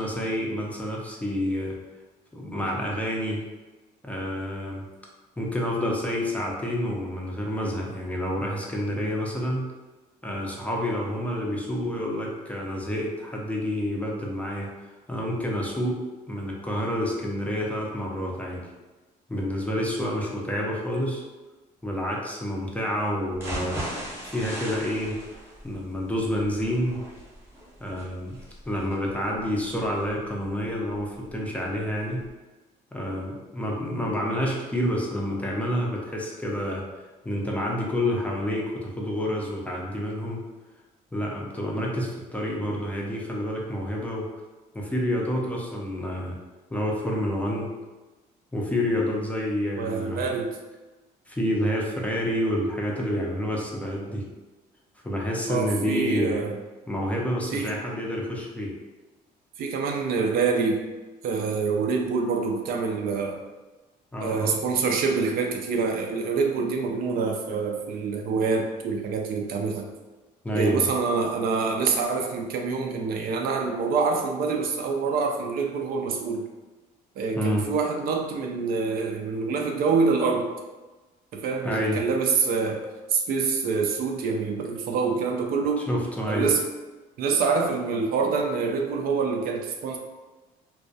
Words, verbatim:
سيء بنسى نفسي مع الأغاني. آه، ممكن أفضل سايق ساعتين ومن غير ما أزهق، يعني لو رايح اسكندرية مثلا، آه، صحابي لو هما اللي بيسوقوا يقولك أنا زهقت حد يجي يبدل معايا، أنا ممكن أسوق من القاهرة لاسكندرية تلات مرات عادي. بالنسبة لي السواقة مش متعبة خالص، بالعكس ممتعة وفيها كده إيه، لما تدوس بنزين، آه، لما بتعدي السرعة اللي هي القانونية اللي هو المفروض تمشي عليها يعني، آه، ما ما بعملهاش كتير، بس لما تعملها بتحس كده إن أنت معدي كل اللي حواليك وتاخد غرز وتعدي منهم. لأ، بتبقى مركز في الطريق برضه، هي دي خلي بالك موهبة. و- وفي رياضات أصلا، آه، اللي هو الفورمولا واحد، وفي رياضات زي آه، وارد. في اللي هي الفراري والحاجات اللي بيعملوها السباقات دي، فبحس اه إن دي في آه، موهبة بس مش أي في حد يقدر يخش فيها. في كمان راري، آه، وريد بول برضو بتعمل اه سبونسر شيب لحاجات كتيرة. ريد بول دي مضمونة في في الهوايات والحاجات اللي بتعملها. يعني مثلا أيوه انا انا لسه عارف من كام يوم ان، يعني انا الموضوع عارفه من بدري، بس اول مره اعرف ان ريد بول هو المسؤول. آه، كان في أمم، واحد نط من آه، من الغلاف الجوي للارض، أنت فاهم؟ يعني كان أيوه لابس سبيس سوت، يعني بدله فضاء والكلام ده كله. شفته انا أيوه. لسه لسه عارف ان الحوار ده، ان ريد بول هو اللي كانت سبونسر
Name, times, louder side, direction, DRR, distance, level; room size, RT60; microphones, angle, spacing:
voice 1, 0.0-1.8 2.3-3.4 4.0-4.8 5.4-9.7 10.2-14.7 15.1-16.0 16.3-18.7 19.3-21.2 21.8-23.8 24.2-25.2 25.6-27.0 27.8-28.4 28.7-32.2 32.9-36.9 37.2-40.4 41.1-44.3 44.7-46.4 46.7-47.7 48.5-50.2 51.3-54.3 55.0-56.5 56.9-58.8 64.1-64.6 70.4-70.8 77.4-77.6 81.6-82.0 85.9-86.5, equal, 10° left, -2 dB, 0.4 m, -28 dB
sound 1, 23.4-31.3 31.7-31.8 32.2-32.3, right 1 dB, 15° right, 0.8 m, -38 dB
voice 2, 49.8-50.6 55.5-56.5 57.5-57.7 59.6-60.8 61.2-63.4 64.2-69.8 70.5-76.5 77.2-80.5 81.3-82.8 83.1-85.9 86.3-86.6 87.2-90.0, right 4 dB, 60° right, 2 dB, 0.4 m, -26 dB
2.3 x 2.1 x 2.6 m, 1.2 s
cardioid pair, 110°, 17 cm